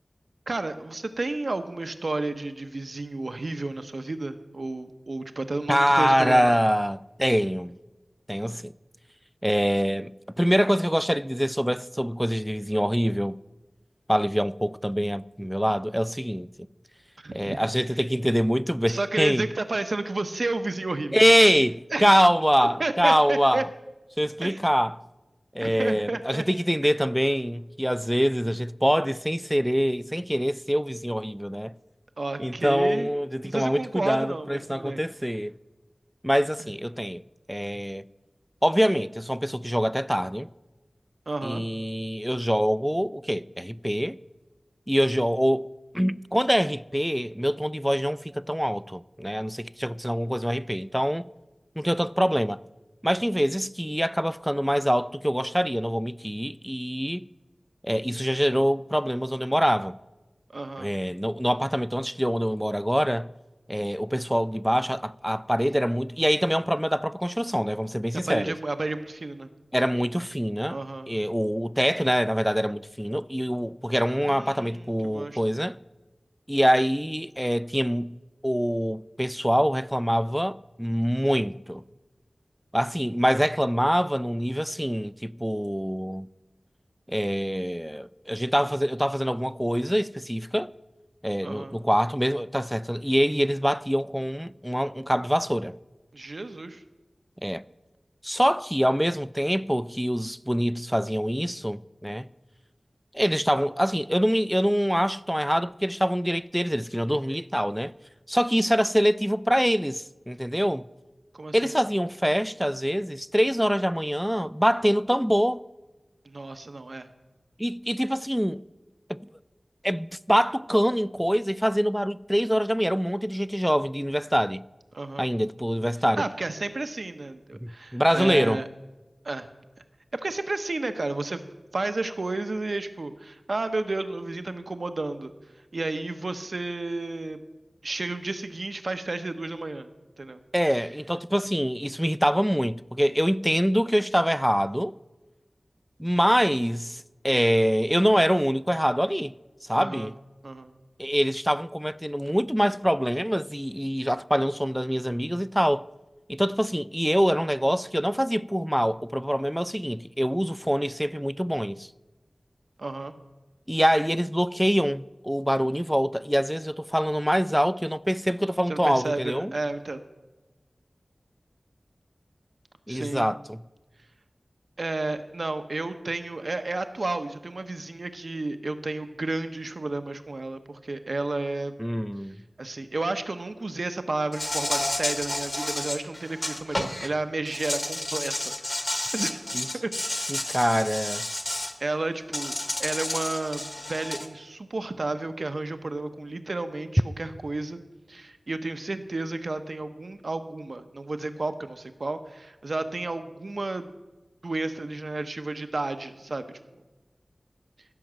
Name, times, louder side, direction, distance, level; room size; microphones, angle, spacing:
voice 1, 0.5-6.5 17.2-17.6 17.9-18.0 18.9-21.2 21.9-22.1 22.8-23.6 24.4-24.6 25.6-26.4 26.8-26.9 32.2-33.1 33.4-35.0 36.6-36.7 41.3-41.6 60.5-60.9 68.1-69.5 70.7-71.1 74.2-75.4 91.4-91.8 96.1-96.8 111.3-111.7 116.2-117.1 124.9-125.3 126.2-128.6 129.2-129.5 130.1-131.4 131.7-135.3 135.7-137.4 137.8-139.9 140.2-140.4 140.7-140.8 149.8-150.1 150.4-150.7 162.8-163.1 168.7-170.0 172.9-173.3 174.8-181.7 182.6-189.4 189.7-189.9 190.2-190.6 191.8-197.8 198.1-203.9 204.4-206.8, right 2 dB, 70° right, 0.8 m, -32 dB
voice 2, 5.7-7.7 8.3-8.7 9.4-13.4 14.1-16.5 17.3-19.5 21.1-23.7 24.2-25.0 25.5-31.7 32.4-35.5 36.2-37.2 37.5-38.0 38.6-40.5 41.4-44.2 44.9-45.7 45.9-51.3 51.8-52.6 53.0-57.3 57.8-60.0 60.8-63.3 63.7-68.6 69.7-70.8 71.1-75.8 76.5-78.1 78.4-81.8 82.7-86.3 87.1-90.7 91.2-95.8 97.4-97.6 98.2-102.3 103.1-107.9 108.3-110.8 111.5-115.6 117.6-118.6 119.1-119.2 119.8-124.6 125.2-126.2 127.6-128.6 140.5-144.9 146.0-149.4 149.7-150.1 151.0-155.9 156.3-161.9 163.7-169.5 172.9-173.6 181.8-182.4 189.5-189.7 190.3-191.3, equal, 5° right, 0.3 m, -25 dB
Insect, 184.3-187.1 187.5-191.7 192.3-194.3, left 1 dB, 35° left, 1.2 m, -31 dB
15.5 x 5.8 x 7.5 m
wide cardioid pair, 65°, 0 cm